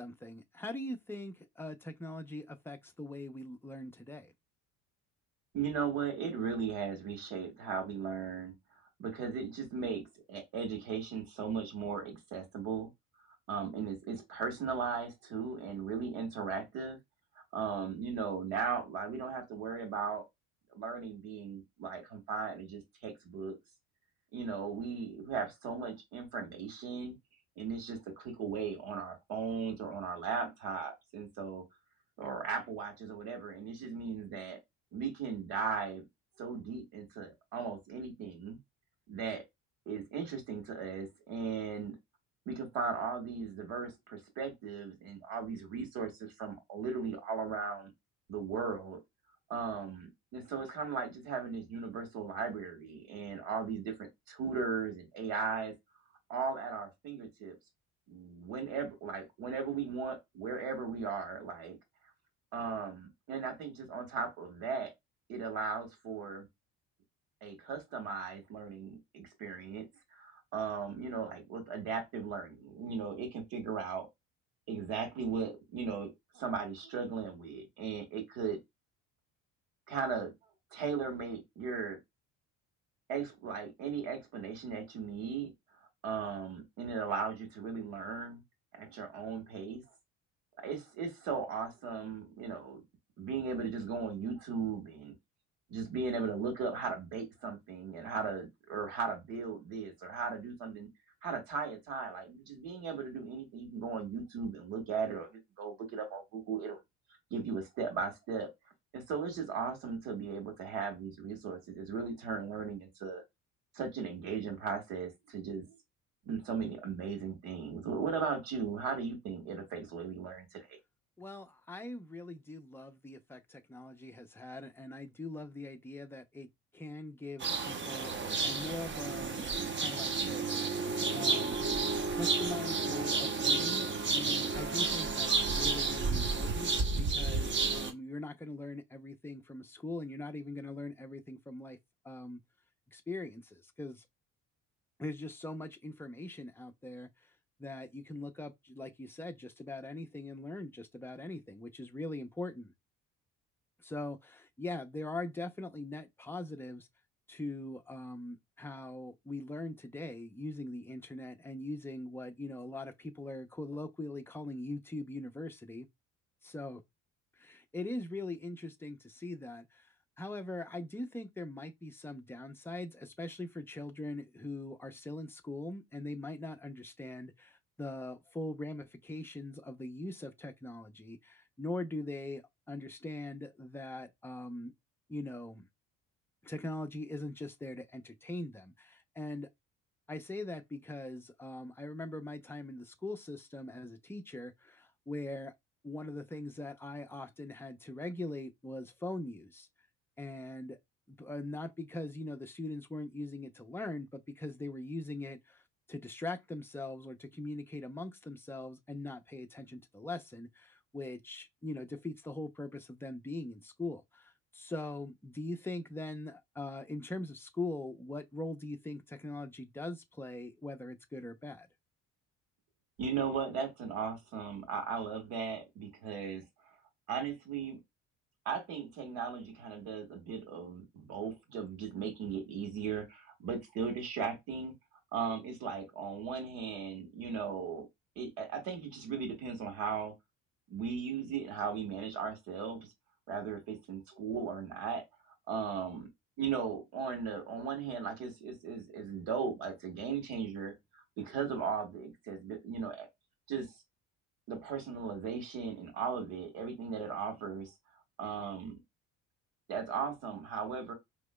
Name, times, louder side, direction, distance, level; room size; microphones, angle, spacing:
voice 1, 0.0-4.3 121.2-128.2 128.4-129.5 129.8-130.7 131.1-131.5 132.1-133.9 134.1-141.8 142.0-142.4 142.9-144.0 145.0-147.1 147.6-152.7 153.8-156.9 157.3-165.9 166.4-166.8 167.4-169.9 170.2-184.7 185.1-185.7 186.4-189.5 190.1-195.5 195.8-199.7 200.2-200.8 201.1-205.6 205.9-221.7, left 2 dB, 5° left, 0.7 m, -42 dB
voice 2, 5.5-8.5 9.0-12.9 13.5-17.0 17.5-20.2 20.7-23.6 24.3-27.2 27.6-31.6 32.2-34.6 34.9-36.1 36.4-38.6 39.1-39.4 39.9-42.0 42.5-47.9 48.3-49.0 49.5-53.9 54.3-55.7 56.3-57.5 58.1-61.8 62.5-64.9 65.3-66.5 67.4-69.9 70.1-74.1 74.7-76.1 76.3-78.6 79.9-80.3 80.7-82.0 83.1-85.5 86.0-88.4 88.8-89.8 90.6-92.8 93.2-95.1 95.7-100.9 101.2-106.8 107.3-108.5 108.9-113.2 113.7-115.6 116.3-120.7 223.0-226.4 227.1-227.8 228.5-234.7 235.1-237.9 238.2-240.1 240.7-242.8 243.3-245.0 245.5-246.1 246.4-253.1 253.5-253.7 254.5-257.7 258.2-258.8 259.7-260.9, right 6 dB, 85° right, 1.7 m, -37 dB
sound 1, 127.4-137.9, right 4 dB, 35° right, 0.9 m, -31 dB
4.8 x 3.1 x 2.2 m
supercardioid pair, 90°, 34 cm